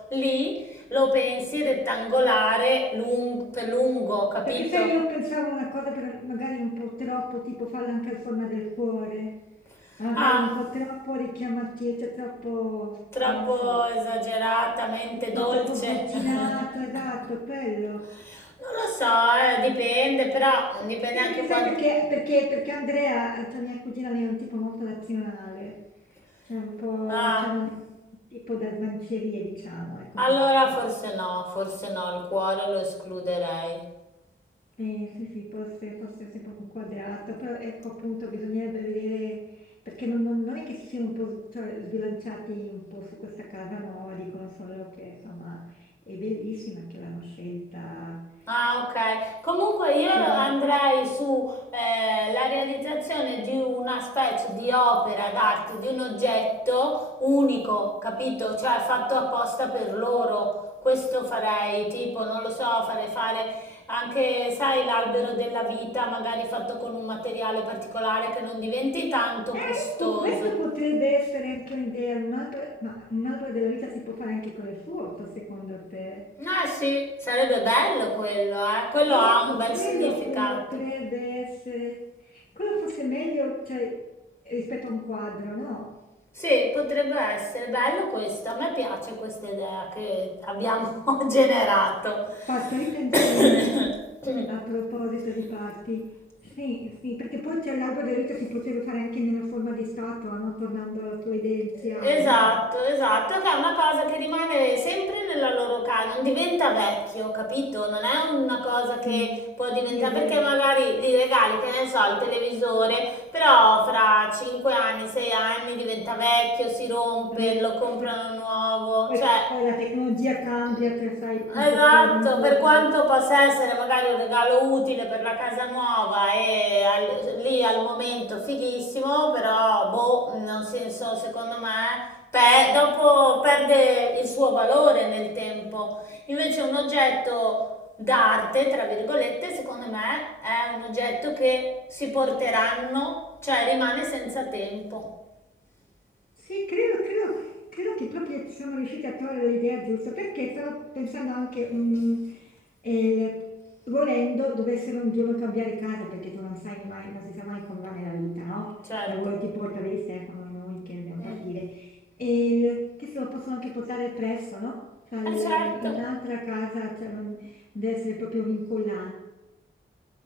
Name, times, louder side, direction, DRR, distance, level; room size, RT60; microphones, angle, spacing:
voice 1, 0.1-4.9 10.2-10.4 13.1-16.6 18.3-21.7 27.1-27.4 30.2-33.8 48.5-60.5 60.8-69.7 70.0-70.5 76.4-80.1 80.4-80.6 86.3-92.5 93.1-93.9 94.2-94.5 102.0-109.3 109.6-119.4 121.5-132.0 132.3-137.6 138.0-143.1 143.4-145.0 158.9-159.1 161.2-161.4 165.2-165.9, equal, 10° left, -2 dB, 6.1 m, -24 dB
voice 2, 4.5-9.3 10.0-13.0 13.3-13.8 15.2-18.0 21.2-25.8 26.5-27.7 28.3-30.4 30.6-30.8 34.8-39.4 39.9-45.6 46.1-48.2 50.2-50.5 69.5-76.3 79.1-82.0 82.3-84.0 84.4-85.9 92.5-93.8 94.5-96.0 96.4-102.6 109.0-109.3 109.9-110.5 117.3-118.1 118.5-118.6 119.1-122.8 146.4-152.5 152.8-153.4 153.9-158.7 159.1-164.8 165.1-169.1, left 1 dB, 40° left, -4 dB, 2.7 m, -30 dB
17.5 x 9.1 x 5.1 m, 0.99 s
wide cardioid pair, 65°, 21 cm